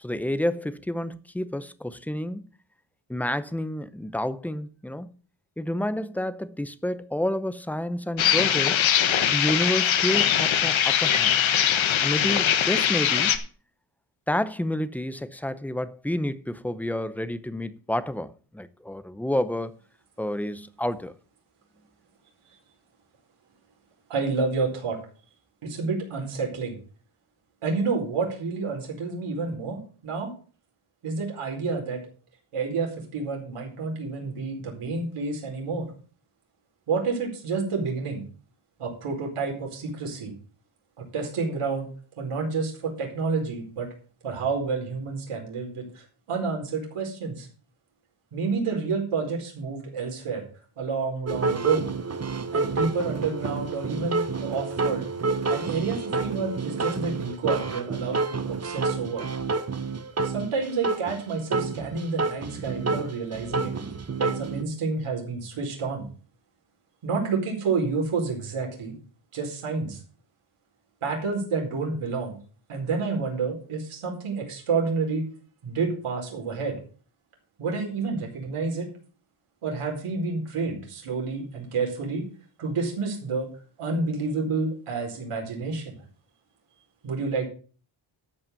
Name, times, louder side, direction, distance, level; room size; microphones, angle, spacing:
voice 1, 0.0-2.4 3.1-5.1 5.6-8.8 9.3-11.3 12.0-13.4 14.3-19.7 20.2-21.1, left 1 dB, 5° left, 0.6 m, -29 dB
sound 1, 8.2-13.4, left 9 dB, 65° left, 1.3 m, -22 dB
voice 2, 24.1-25.0 25.6-26.8 27.6-30.3 31.0-32.0 32.5-35.9 36.9-38.2 38.8-40.3 41.0-41.9 42.2-43.9 44.2-47.5 48.3-50.4 50.8-51.8 52.5-55.1 55.5-59.2 60.2-63.7 64.2-66.0 67.0-68.9 69.3-70.0 71.0-72.4 72.7-75.2 75.6-76.8 77.6-78.9 79.6-82.2 82.6-83.5 83.8-86.0 87.0-87.5, right 4 dB, 80° right, 4.8 m, -29 dB
sound 2, 51.3-64.6, right 4 dB, 30° right, 1.0 m, -29 dB
13.0 x 5.5 x 6.9 m
wide cardioid pair, 145°, 50 cm